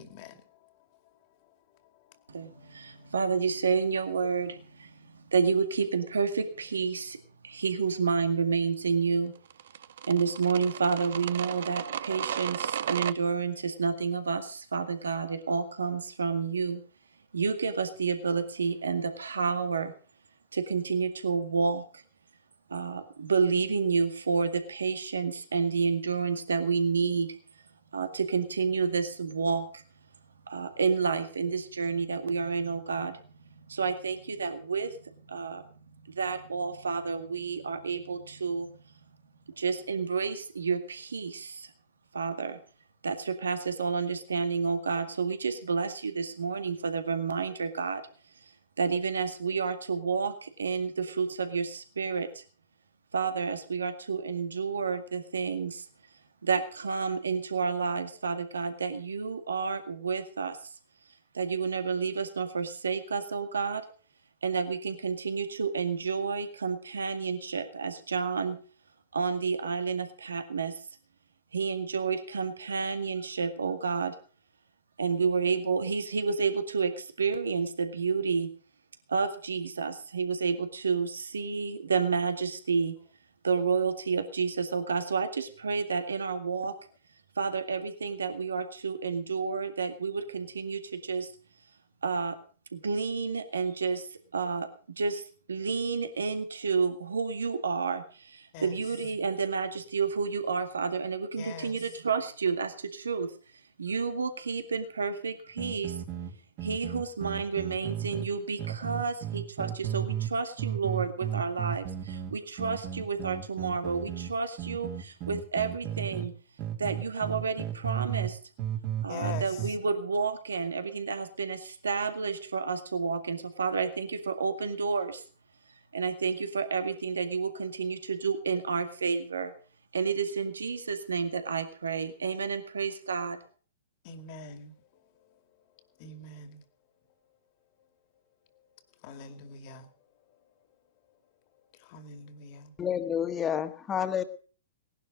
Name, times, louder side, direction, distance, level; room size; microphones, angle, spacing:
voice 1, 0.0-3.1 22.9-23.0 98.5-98.8 101.4-102.0 119.1-119.8 134.0-136.6 138.5-138.6 139.0-139.9 140.3-140.5 141.1-141.2 141.5-142.7, left 5 dB, 45° left, 2.3 m, -46 dB
voice 2, 2.3-7.2 7.4-9.3 10.0-16.8 17.3-19.9 20.5-22.0 22.7-27.3 27.9-29.8 30.5-33.2 33.6-34.9 35.3-35.6 36.1-38.7 39.6-41.7 42.1-42.6 43.0-48.0 48.8-52.4 53.1-55.8 56.4-60.6 61.3-63.8 64.4-68.6 69.1-70.7 71.5-74.1 75.0-78.5 79.1-82.9 83.4-86.7 87.4-91.3 92.0-92.4 92.7-94.1 94.3-94.7 95.0-95.2 95.5-103.3 103.8-106.0 106.6-116.3 116.8-118.4 119.0-125.2 125.9-129.5 129.9-133.4, right 5 dB, 85° right, 2.0 m, -30 dB
sound 1, 9.5-13.1, right 9 dB, 65° right, 0.7 m, -34 dB
sound 2, 105.6-108.3 108.6-110.3 110.6-116.3 116.6-118.3 118.6-119.7, right 10 dB, 40° right, 2.7 m, -34 dB
voice 3, 142.8-144.2, left 8 dB, 20° left, 1.7 m, -29 dB
18.5 x 11.5 x 5.3 m
hypercardioid pair, 115°, 0 cm